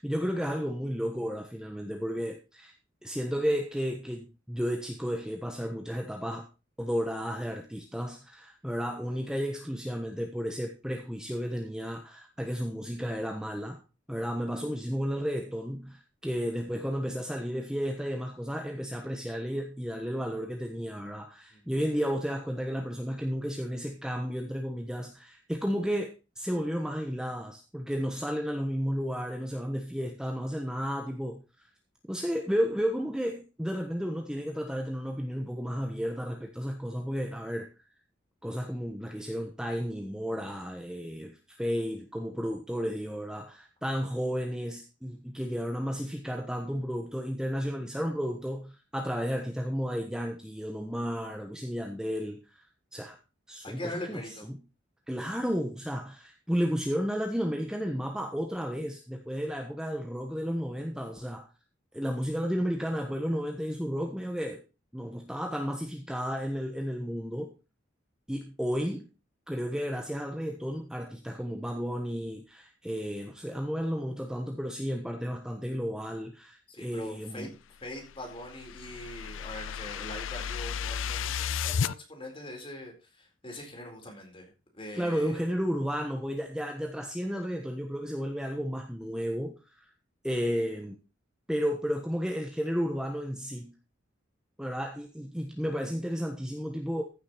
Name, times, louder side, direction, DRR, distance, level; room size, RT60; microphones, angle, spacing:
voice 1, 0.0-2.7 3.0-6.4 6.8-13.8 14.1-31.4 32.1-37.7 38.4-52.6 52.9-53.2 53.5-54.6 55.1-61.5 61.9-64.6 64.9-67.5 68.3-69.0 69.5-77.5 84.9-89.9 90.2-91.0 91.5-93.7 94.6-97.0, equal, 5° right, 2 dB, 1.2 m, -33 dB
voice 2, 53.6-54.5 76.7-77.5 77.8-84.5 84.7-85.4, left 1 dB, 30° left, 1 dB, 4.3 m, -42 dB
sound 1, 77.9-81.9, left 7 dB, 80° left, 0.5 m, -33 dB
15.0 x 6.8 x 4.4 m, 0.31 s
head